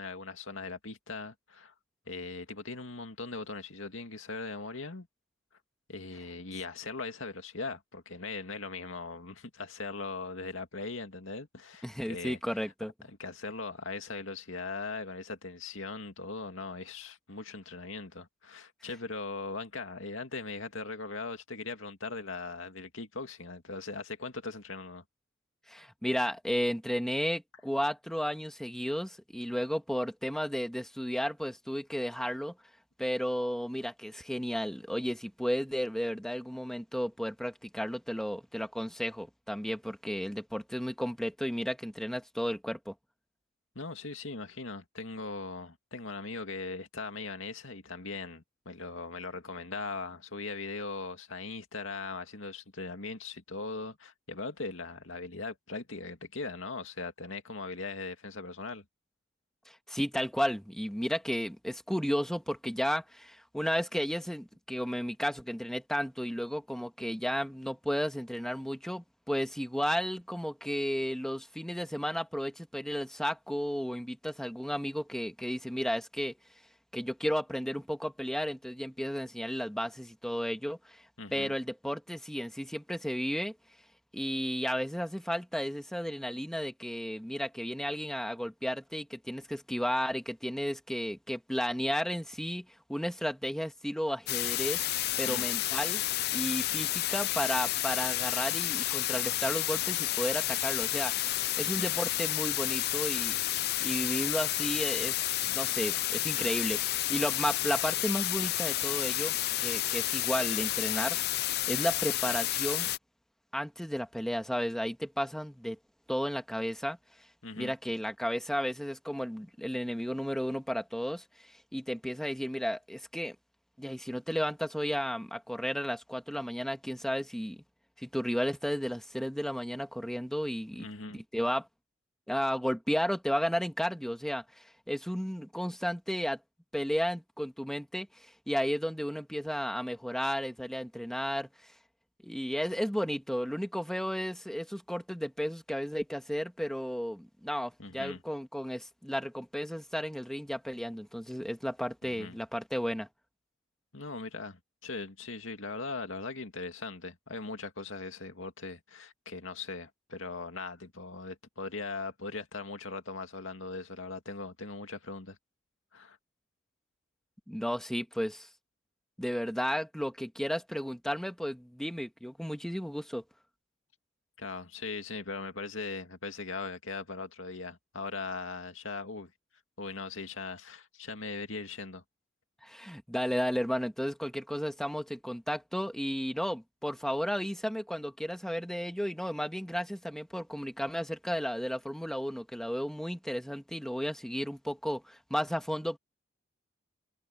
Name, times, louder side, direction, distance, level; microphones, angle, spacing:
voice 1, 0.0-1.7 2.1-5.1 5.9-12.4 13.2-25.0 43.8-58.8 81.2-81.5 95.3-95.6 101.6-101.9 117.4-117.7 130.7-131.2 147.8-148.2 152.0-152.4 153.9-165.4 165.9-166.2 174.4-179.3 179.8-182.0, left 3 dB, 85° left, 2.3 m, -40 dB
voice 2, 11.8-12.9 25.7-32.5 33.0-42.9 59.7-76.3 76.9-81.0 81.3-83.5 84.1-94.8 95.2-96.0 96.3-103.4 103.8-111.2 111.7-112.9 113.5-115.8 116.1-117.0 117.6-121.2 121.7-123.4 123.8-127.6 128.0-130.9 131.1-131.7 132.3-136.4 136.7-141.5 142.2-153.1 167.5-168.5 169.2-173.2 182.6-196.0, equal, ahead, 1.9 m, -33 dB
sound 1, 94.3-113.0, left 15 dB, 55° left, 0.5 m, -31 dB
head